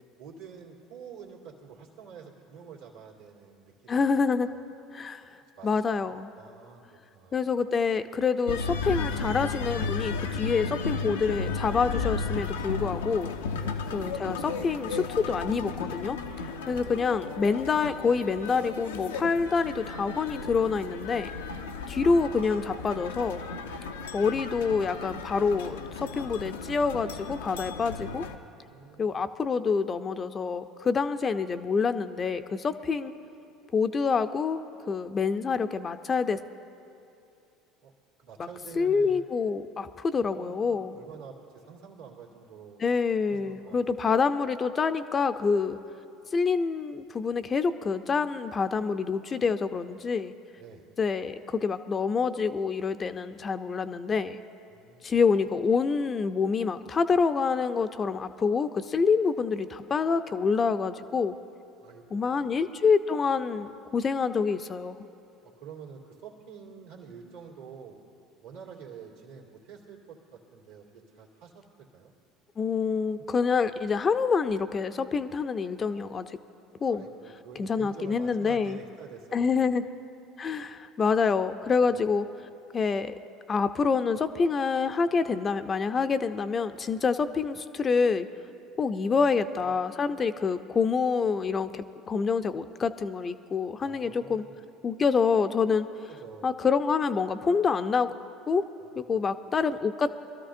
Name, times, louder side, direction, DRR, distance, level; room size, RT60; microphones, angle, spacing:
voice 1, 0.2-4.0 4.4-4.6 5.6-7.5 13.6-13.9 16.6-16.9 28.6-29.3 37.8-37.9 38.2-39.2 40.3-42.8 43.3-44.1 50.6-50.9 54.7-55.2 61.8-62.7 65.4-68.0 68.4-72.1 76.8-79.8 81.9-82.1 93.8-94.6 96.1-96.5 98.8-99.3, right 6 dB, 75° right, -2 dB, 2.2 m, -48 dB
voice 2, 3.9-4.5 4.9-5.2 5.6-6.3 7.3-13.3 13.9-16.2 16.7-21.3 21.9-23.4 24.1-28.3 29.0-33.1 33.7-36.4 38.8-41.0 42.8-45.8 46.3-50.3 51.0-54.4 55.0-61.3 62.1-65.0 72.6-76.3 76.8-77.1 77.6-78.8 79.3-79.8 80.4-82.3 82.7-83.2 83.5-88.3 88.8-94.4 94.8-95.9 96.4-98.1 98.5-98.6 99.0-100.1, left 5 dB, 35° left, 10 dB, 0.5 m, -27 dB
sound 1, 8.5-28.4, left 4 dB, 80° left, 0.6 m, -34 dB
23.0 x 13.0 x 2.6 m, 2.6 s
hypercardioid pair, 65°, 0 cm